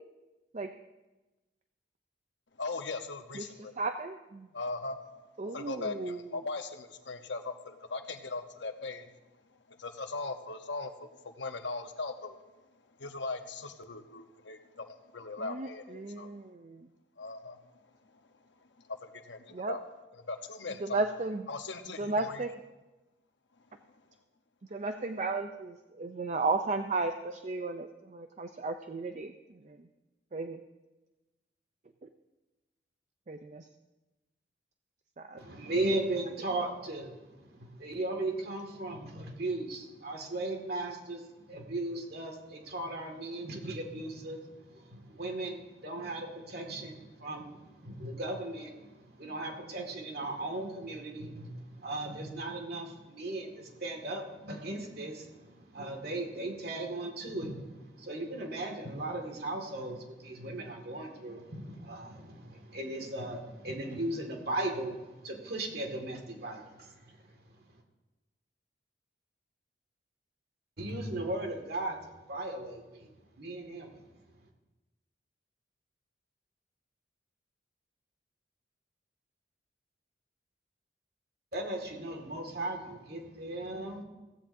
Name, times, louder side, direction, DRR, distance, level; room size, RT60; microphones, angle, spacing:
voice 1, 2.6-3.7 4.5-5.0 5.4-9.1 9.8-12.4 13.0-16.3 17.2-17.6 18.8-19.8 20.1-21.0 21.5-22.5, left 3 dB, 75° left, 6 dB, 1.0 m, -39 dB
voice 2, 3.8-4.5 5.4-6.2 15.4-15.7 15.9-16.9 19.5-19.7 20.8-21.4 22.0-22.5 24.7-29.3 30.3-30.6 33.3-33.6 35.2-35.4, right 3 dB, 40° right, 7 dB, 0.5 m, -34 dB
voice 3, 35.4-67.5 70.8-74.1 81.5-84.0, right 2 dB, 55° right, 2 dB, 2.1 m, -37 dB
16.0 x 15.0 x 2.7 m, 1.1 s
head